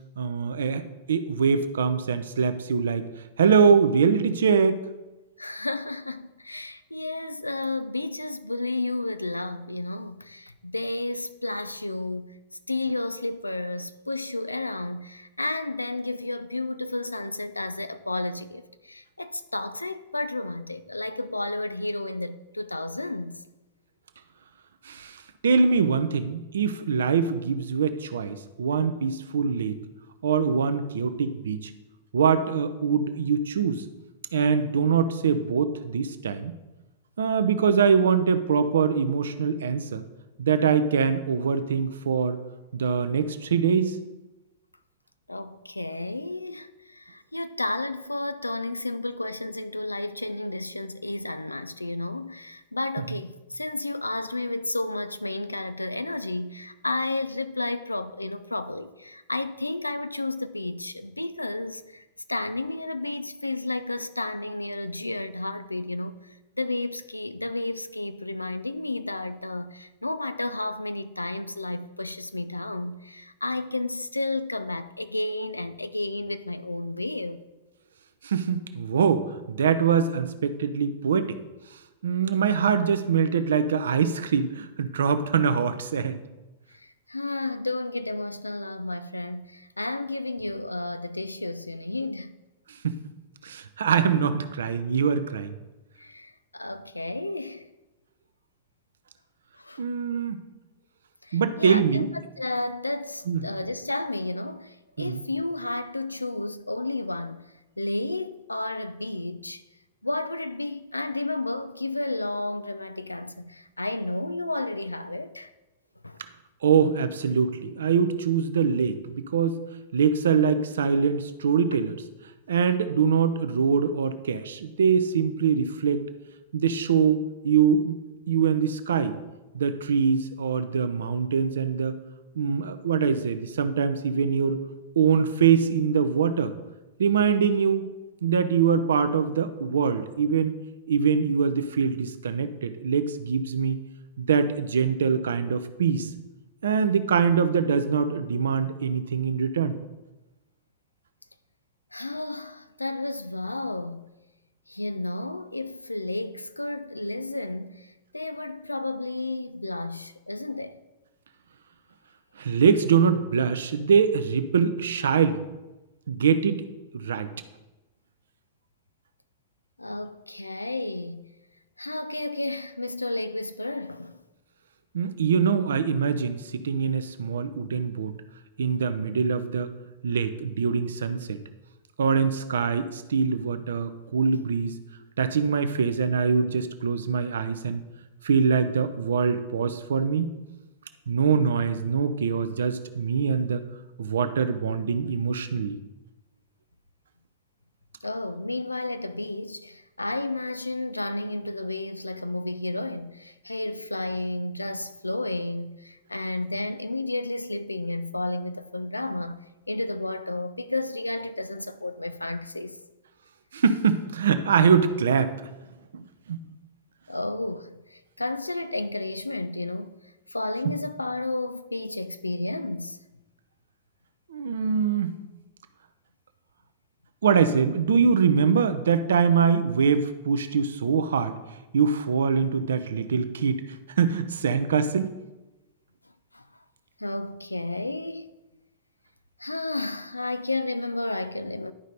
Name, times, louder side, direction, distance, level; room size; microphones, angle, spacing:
voice 1, 0.2-0.8 1.1-3.0 3.4-4.8 24.8-29.8 30.2-31.7 32.1-33.9 34.3-36.5 37.2-40.0 40.4-42.4 42.7-44.0 78.2-81.4 82.0-86.2 92.7-93.0 93.4-95.6 99.8-100.4 101.3-102.1 103.3-103.4 105.0-105.2 116.6-119.5 119.9-122.0 122.5-126.0 126.5-128.0 128.3-129.2 129.5-132.0 132.4-134.6 135.0-136.5 137.0-137.9 138.2-140.5 140.9-143.8 144.2-146.1 146.6-149.8 162.4-165.4 166.1-166.7 166.9-167.3 174.9-178.2 178.6-179.7 180.0-181.4 182.0-184.8 185.2-187.8 188.2-190.3 191.1-193.6 194.0-195.8 213.5-215.5 215.9-216.4 224.3-225.2 227.2-231.4 231.7-233.6 234.0-235.2, right 6 dB, 65° right, 0.5 m, -23 dB
voice 2, 5.4-12.4 12.7-23.4 28.7-28.8 45.3-62.0 62.3-77.4 86.7-92.4 96.0-97.7 99.6-99.8 101.2-107.4 107.8-109.6 110.0-115.5 116.0-116.2 151.9-154.1 154.7-160.8 169.8-171.3 171.8-174.2 198.0-209.4 209.7-212.8 217.1-220.0 220.3-223.0 236.3-236.4 237.0-238.3 239.4-241.7, left 2 dB, 85° left, 0.4 m, -32 dB
11.0 x 5.1 x 4.0 m
figure-of-eight pair, 95°, 0 cm